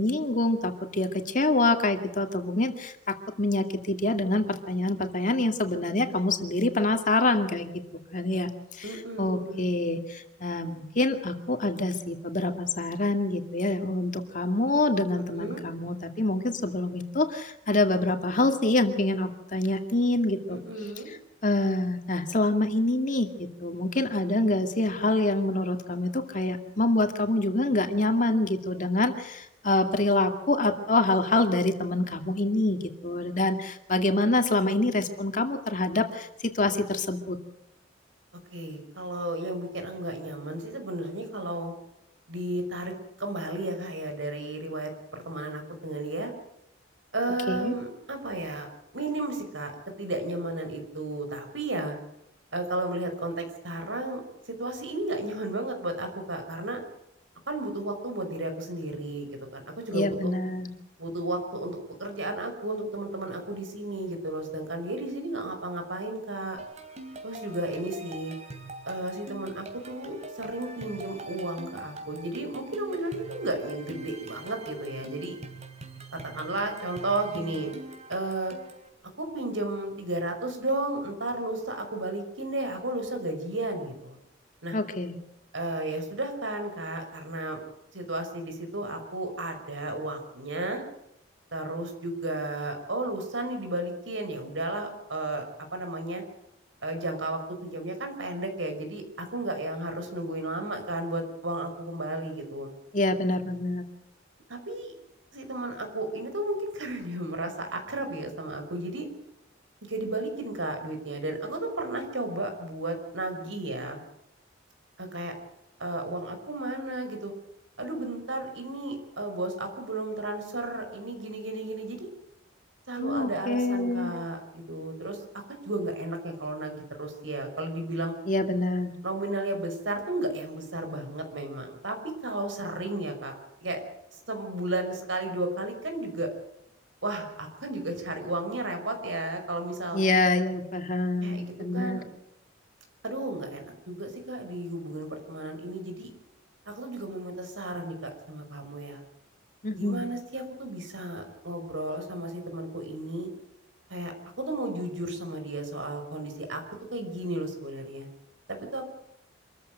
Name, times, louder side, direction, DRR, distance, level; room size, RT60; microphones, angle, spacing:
voice 1, 0.0-7.8 8.1-8.5 8.8-8.9 9.2-20.6 21.4-37.4 47.5-47.7 59.9-60.7 84.7-85.2 102.9-103.8 123.0-124.1 128.3-128.9 139.9-142.0 149.6-150.0, left 2 dB, 45° left, 6 dB, 2.2 m, -26 dB
voice 2, 8.8-9.6 15.1-15.6 20.5-21.1 38.5-41.7 42.3-46.3 47.1-48.7 48.9-52.0 52.5-54.2 54.6-56.8 57.5-60.4 61.0-66.6 67.2-68.3 68.8-75.4 76.1-77.7 78.1-78.5 79.2-84.2 84.6-84.8 85.5-87.6 87.9-90.8 91.5-95.4 95.7-96.2 96.8-102.7 104.5-104.9 105.3-109.1 109.9-114.0 115.0-115.3 115.8-117.3 117.8-122.1 122.9-125.2 125.5-128.1 129.0-133.3 133.6-133.8 134.1-136.3 137.0-140.0 141.2-142.0 143.0-146.1 146.7-149.0 149.7-153.3 153.9-156.6 156.9-158.1 158.5-158.9, right 2 dB, 90° right, 6 dB, 5.5 m, -33 dB
sound 1, 66.6-78.9, right 1 dB, 35° right, 3.4 m, -44 dB
26.5 x 14.5 x 7.8 m, 0.81 s
head